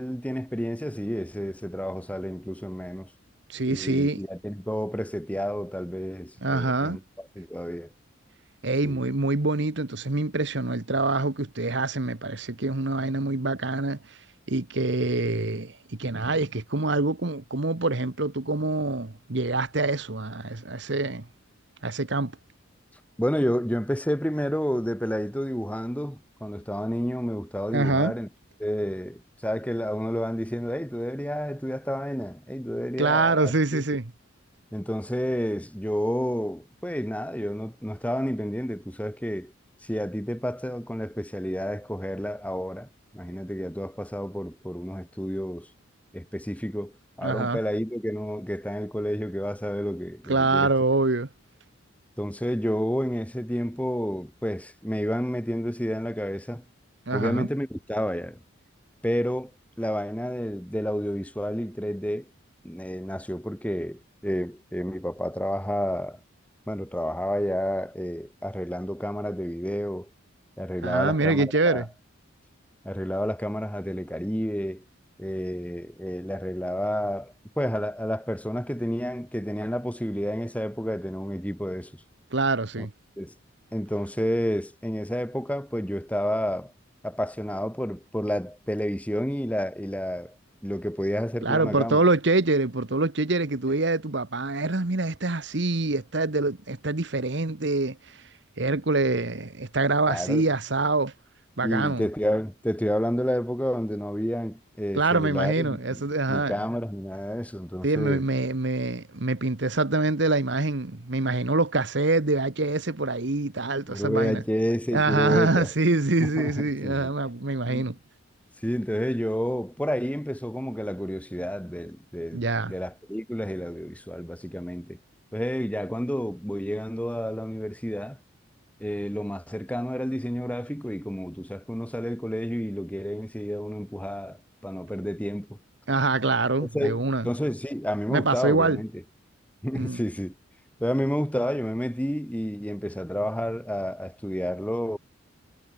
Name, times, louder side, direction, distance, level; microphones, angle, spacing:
voice 1, 0.0-3.1 3.7-7.9 8.8-9.0 23.2-28.3 28.6-33.8 34.7-39.5 39.8-42.9 43.1-45.7 46.1-50.7 52.2-56.6 57.1-58.4 59.0-59.5 59.8-62.3 62.6-66.2 66.7-70.1 70.6-71.9 72.8-74.8 75.2-82.0 82.8-82.9 83.2-83.3 83.7-86.7 87.0-90.3 90.6-92.1 100.1-100.5 101.6-106.0 106.3-108.2 113.9-115.7 116.2-117.1 117.7-117.9 118.6-125.0 125.3-128.2 128.8-134.4 134.6-135.6 136.7-139.0 139.6-140.3 140.8-145.0, equal, 5° left, 5.0 m, -30 dB
voice 2, 3.5-4.2 6.4-7.0 8.6-14.2 14.5-21.2 21.8-22.3 27.7-28.1 33.0-34.1 47.2-47.6 50.3-51.3 57.1-57.5 70.8-71.9 82.3-82.9 91.4-98.2 98.6-101.1 101.6-102.0 104.9-106.5 107.8-114.4 114.9-117.9 122.3-122.7 135.9-137.2 138.1-138.8 139.7-140.0, right 3 dB, 60° right, 1.2 m, -25 dB
head